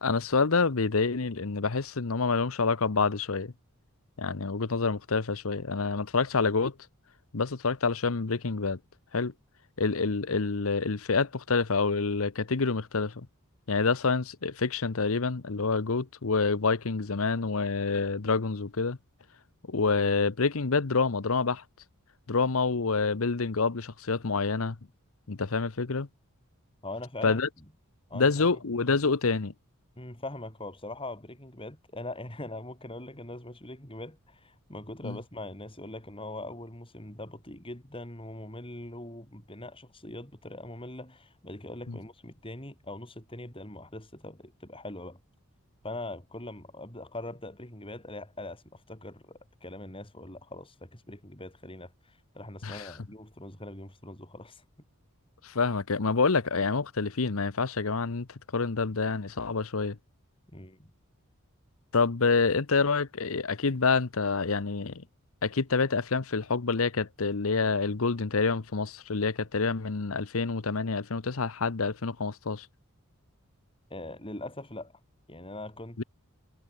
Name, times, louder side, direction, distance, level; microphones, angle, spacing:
voice 1, 0.0-3.5 4.2-6.7 7.3-8.8 9.1-9.3 9.8-13.3 13.7-19.0 19.7-21.6 22.3-24.8 25.3-26.1 27.2-27.5 28.1-29.5 35.0-35.2 41.9-42.0 52.6-52.9 55.4-58.3 58.5-60.0 61.9-65.0 65.4-72.7 76.0-76.1, left 4 dB, 70° left, 0.9 m, -27 dB
voice 2, 26.8-27.4 28.1-28.6 30.0-45.2 45.8-54.6 60.5-60.9 73.9-74.9 75.3-76.0, left 2 dB, 25° left, 5.9 m, -42 dB
head